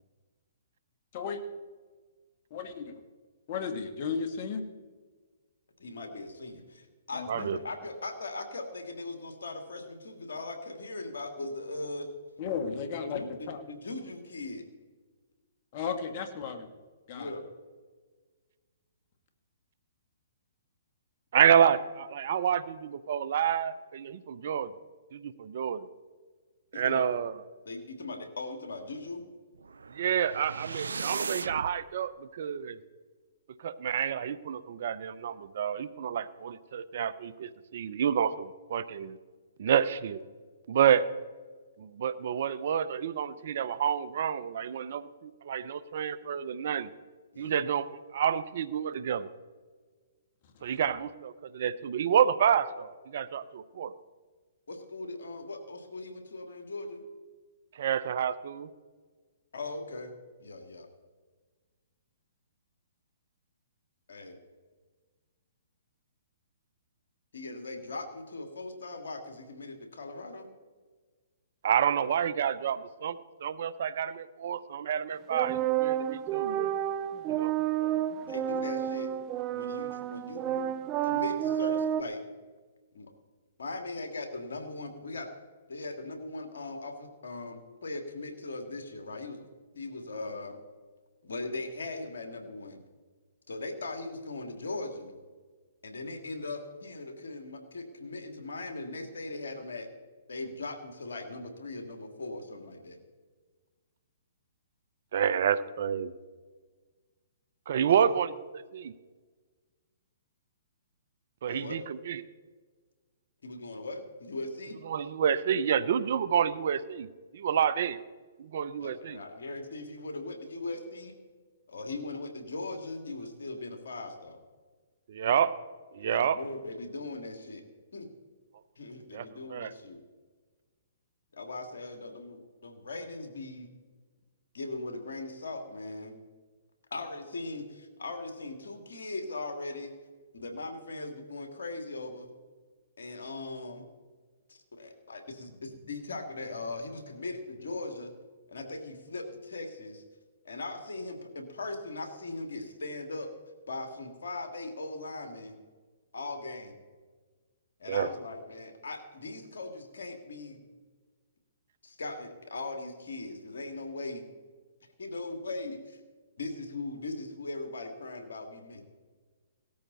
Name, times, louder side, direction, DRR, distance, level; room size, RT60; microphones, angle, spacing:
voice 1, 2.5-3.0 3.5-4.6 7.1-7.5 12.4-13.6 15.7-16.7 17.1-17.3, left 6 dB, 45° left, 7 dB, 1.8 m, -34 dB
voice 2, 5.8-12.1 12.9-14.7 17.1-17.4 26.7-27.1 27.6-29.2 47.3-47.5 54.7-57.0 59.5-60.1 60.4-60.9 64.1-64.4 67.3-70.5 77.8-77.9 78.2-79.1 79.5-80.6 81.0-82.2 82.9-83.1 83.6-85.3 85.7-89.4 89.7-90.6 91.2-92.8 93.5-95.1 95.8-99.9 100.3-103.0 107.9-108.1 111.5-111.8 113.4-114.8 116.4-116.5 118.8-121.1 121.7-124.4 126.0-127.6 127.9-128.1 128.8-130.0 131.3-133.7 134.5-136.2 136.9-139.9 140.3-142.3 143.0-143.9 144.5-148.1 148.5-150.0 150.4-153.3 153.7-155.5 156.1-156.8 157.8-160.6 161.8-164.2 165.0-166.0 166.4-168.8, left 2 dB, 75° left, 4 dB, 2.6 m, -39 dB
voice 3, 7.3-7.6 21.3-24.7 25.1-25.9 26.7-27.3 29.9-32.8 33.6-39.2 39.6-40.2 40.7-41.1 41.8-46.9 47.4-47.9 48.1-49.3 50.6-53.9 57.7-58.7 71.6-76.7 77.3-77.5 105.1-106.1 107.7-108.3 108.7-108.9 111.4-112.2 114.9-117.1 117.3-118.0 118.4-119.2 125.1-125.5 125.9-126.4 129.1-129.3 129.5-129.7 157.9-158.1, right 8 dB, 60° right, 16 dB, 0.8 m, -28 dB
sound 1, 29.6-31.8, right 4 dB, 85° right, 0.5 m, -37 dB
sound 2, 75.3-82.0, right 11 dB, 30° right, 0.6 m, -30 dB
18.0 x 13.5 x 4.1 m, 1.4 s
hypercardioid pair, 135°, 0 cm